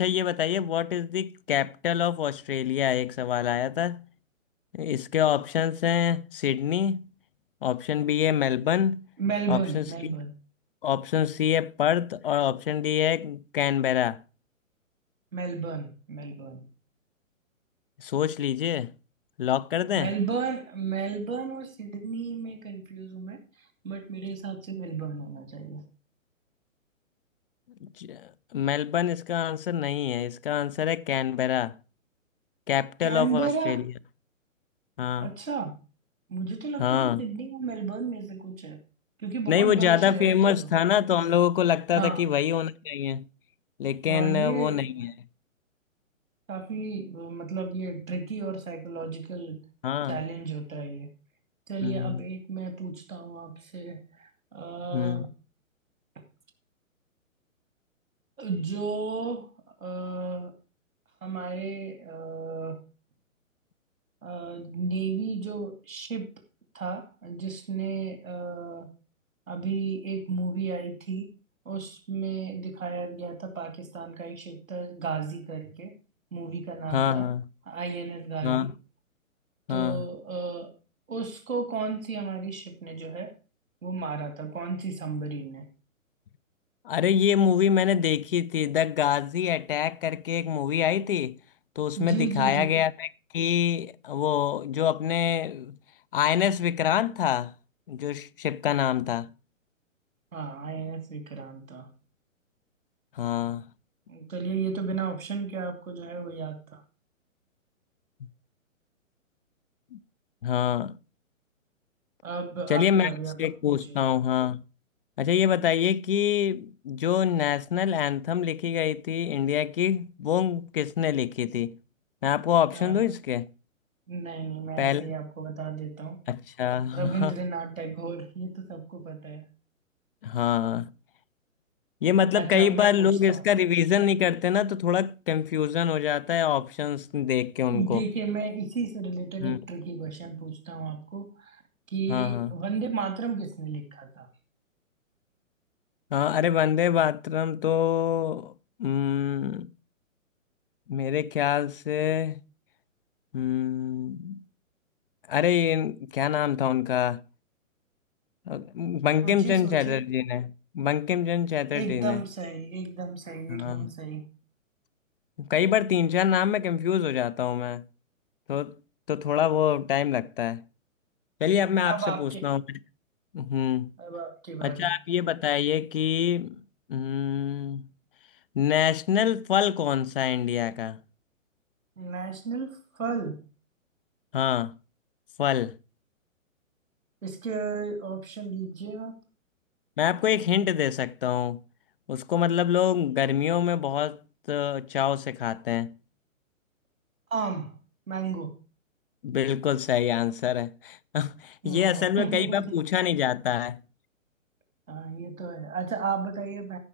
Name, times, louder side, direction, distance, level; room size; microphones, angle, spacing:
voice 1, 0.0-4.0 4.7-7.0 7.6-9.0 9.5-10.1 10.8-14.2 18.0-18.9 19.4-20.1 27.8-31.7 32.7-33.8 35.0-35.3 36.8-37.2 39.5-43.3 43.8-45.1 49.8-50.2 51.8-52.2 54.9-55.3 76.9-77.4 78.4-78.7 79.7-80.1 86.9-91.4 91.8-95.8 96.1-97.5 97.9-99.3 103.2-103.6 109.9-110.0 110.4-111.0 112.7-113.1 113.4-114.6 115.2-121.7 122.2-123.4 124.8-125.0 126.3-127.3 130.2-130.9 132.0-138.0 139.4-139.6 142.1-142.5 146.1-148.5 148.8-149.7 150.9-152.4 153.3-154.4 155.3-157.2 158.5-162.2 163.5-163.9 165.4-167.8 168.5-168.8 169.1-170.6 171.4-172.8 173.3-173.9 174.6-176.6 176.9-177.9 178.6-181.0 184.3-184.7 185.4-185.7 190.0-191.6 192.1-194.2 194.5-195.9 199.2-203.8, left 9 dB, 45° left, 0.5 m, -25 dB
voice 2, 9.2-10.3 15.3-16.7 19.9-23.4 23.8-25.8 33.0-33.8 35.2-35.7 36.3-38.8 39.2-40.7 42.0-42.2 44.1-44.8 46.5-49.6 50.1-51.1 51.7-55.3 58.4-59.5 59.8-60.5 61.2-62.8 64.2-66.3 66.7-68.9 69.5-71.3 71.7-75.9 76.3-77.3 77.7-78.7 79.7-80.7 81.1-83.3 83.8-85.7 92.0-92.7 100.3-101.9 104.1-106.8 112.2-113.3 113.7-114.0 122.7-123.1 124.1-126.2 126.9-129.4 132.3-133.4 137.7-141.6 141.9-144.3 159.2-160.0 161.7-164.2 171.8-172.4 174.0-174.9 182.0-183.4 187.2-189.1 197.3-197.7 198.1-198.5 201.6-202.8 204.9-206.8, right 5 dB, 80° right, 2.6 m, -33 dB
15.0 x 5.9 x 4.7 m
figure-of-eight pair, 130°, 40 cm